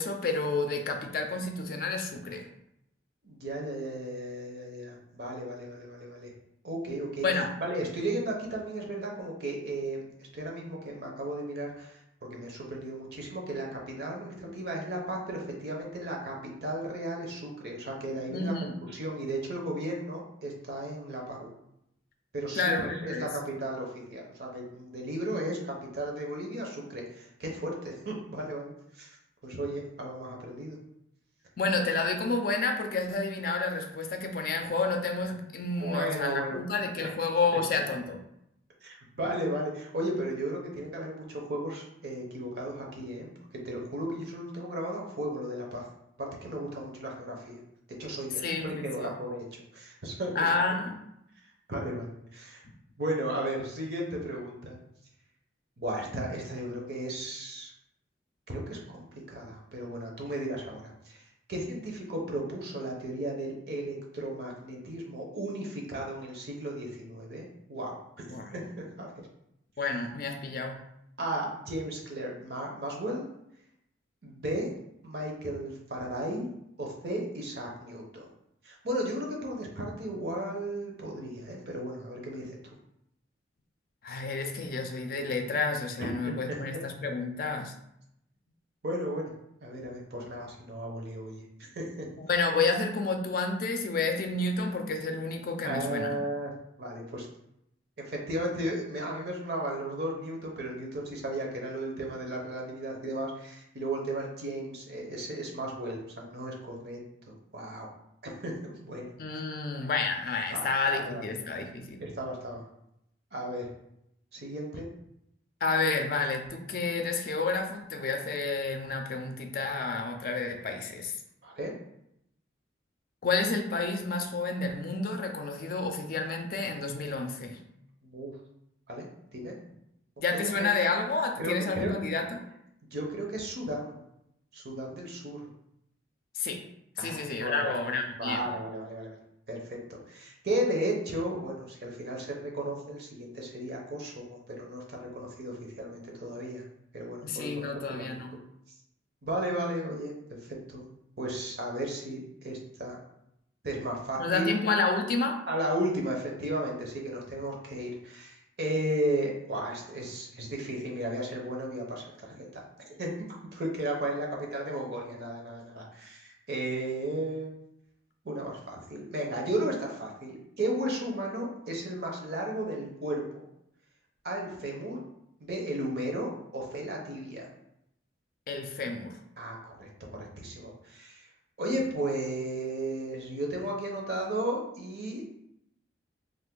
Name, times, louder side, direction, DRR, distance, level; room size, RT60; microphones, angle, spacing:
voice 1, 0.0-2.5 7.2-7.6 18.3-18.7 22.6-23.3 31.6-38.2 48.4-49.1 50.4-51.0 68.3-68.6 69.8-70.8 84.0-87.7 92.2-96.2 109.2-112.0 115.6-121.1 123.2-127.6 130.2-132.4 136.3-136.6 137.0-138.5 147.2-148.3 154.2-155.4 178.5-179.2, left 3 dB, 55° left, 4 dB, 0.4 m, -30 dB
voice 2, 3.2-6.3 6.6-7.3 7.6-10.0 10.3-12.0 12.3-21.5 22.3-29.2 29.4-30.8 35.7-36.6 37.0-37.1 37.5-37.6 38.8-45.9 46.2-47.6 48.0-50.5 51.7-52.6 53.0-54.8 55.8-57.7 58.5-61.2 61.5-68.3 68.5-68.6 69.0-69.1 71.2-73.3 74.2-74.7 75.0-76.5 76.8-78.2 78.6-82.6 86.0-86.6 88.8-89.3 89.6-91.4 91.7-92.1 95.6-96.5 96.8-97.3 98.1-107.0 107.5-107.9 108.2-109.1 110.5-110.6 110.9-111.3 112.0-112.6 113.3-113.7 114.3-114.9 121.4-121.7 128.0-128.4 128.9-129.1 129.3-129.5 130.3-130.7 131.4-132.0 132.9-134.0 134.5-135.5 137.0-137.7 138.2-139.2 139.5-139.8 140.1-146.6 146.9-148.2 149.2-150.1 150.4-150.8 151.2-153.0 153.6-154.5 155.5-167.5 168.2-173.4 174.2-175.0 175.4-177.5 179.4-181.3 181.6-185.4, right 1 dB, 60° right, 0 dB, 0.7 m, -35 dB
2.5 x 2.5 x 3.6 m, 0.78 s
head